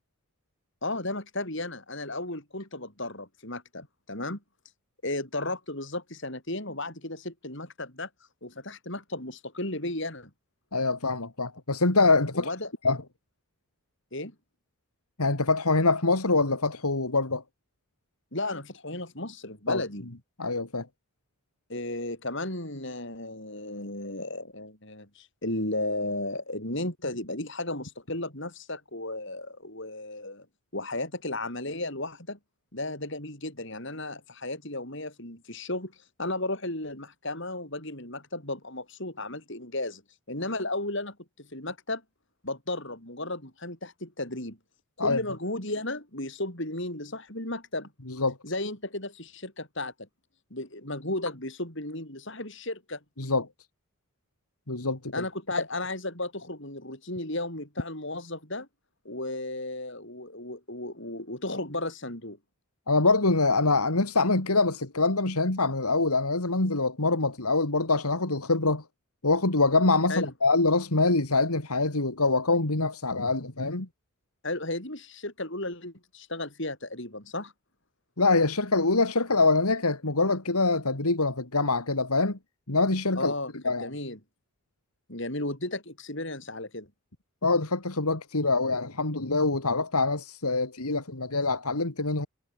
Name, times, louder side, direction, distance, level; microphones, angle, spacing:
voice 1, 0.8-4.4 5.0-8.1 8.4-10.3 12.3-12.7 14.1-14.4 18.3-20.1 21.7-30.5 30.7-32.4 32.7-40.0 40.3-42.0 42.4-44.6 45.0-47.9 48.4-50.1 50.5-53.0 55.1-58.7 59.1-62.4 70.1-70.3 74.4-77.5 83.2-84.2 85.1-86.9, left 2 dB, 55° left, 7.1 m, -34 dB
voice 2, 10.7-12.5 12.8-13.0 15.2-17.4 19.7-19.8 20.4-20.9 45.0-45.2 48.2-48.4 53.2-53.5 54.7-55.1 62.9-68.8 69.2-73.9 78.2-82.4 82.7-83.3 83.6-83.9 87.4-92.3, left 3 dB, 85° left, 2.8 m, -24 dB
head